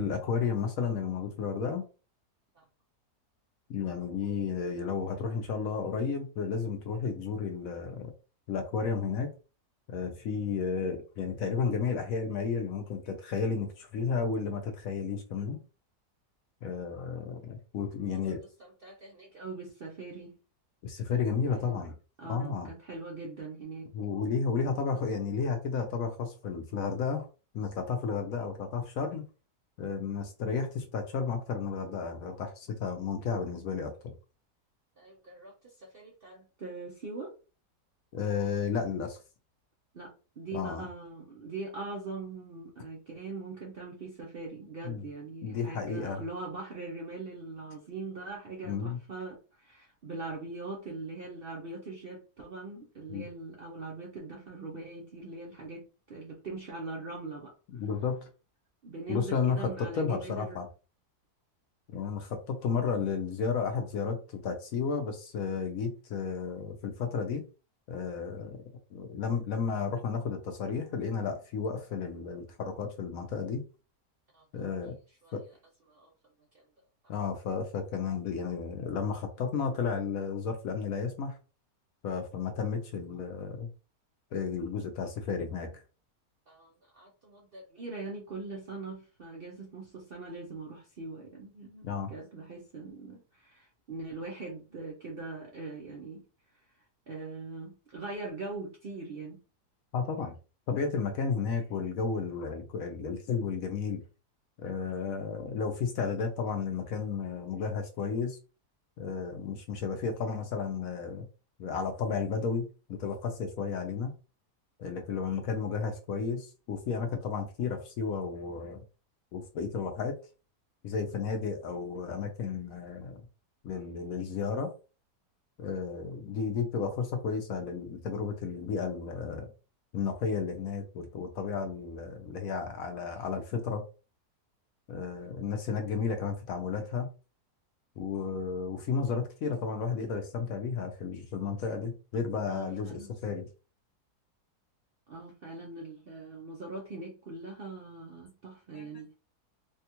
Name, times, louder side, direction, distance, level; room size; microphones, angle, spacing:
voice 1, 0.0-1.8 3.7-8.1 8.5-9.3 9.9-15.6 16.6-18.5 20.8-21.9 22.3-22.7 23.9-27.3 27.5-29.2 29.8-34.1 38.1-39.2 40.5-40.9 44.8-45.0 45.4-46.2 48.6-49.0 53.1-53.2 57.7-58.3 59.1-60.7 61.9-67.4 67.9-68.6 68.9-73.6 74.5-75.0 75.3-75.4 77.1-81.4 82.0-83.7 84.3-85.8 91.8-92.1 99.9-100.3 100.7-104.0 104.6-108.4 109.0-111.3 111.6-114.1 114.8-118.8 119.3-120.2 120.8-123.2 123.6-124.7 125.6-129.5 129.9-133.8 134.9-137.1 138.0-143.5 148.7-148.9, left 5 dB, 70° left, 0.9 m, -32 dB
voice 2, 18.0-20.3 21.1-21.2 21.6-21.8 22.2-23.9 35.0-37.3 39.9-57.8 58.8-60.7 74.3-74.4 75.2-75.4 75.9-76.1 76.5-76.6 86.5-96.3 96.5-99.4 142.5-143.1 145.1-149.1, right 3 dB, 65° right, 0.5 m, -42 dB
3.4 x 2.3 x 2.8 m
omnidirectional pair, 1.7 m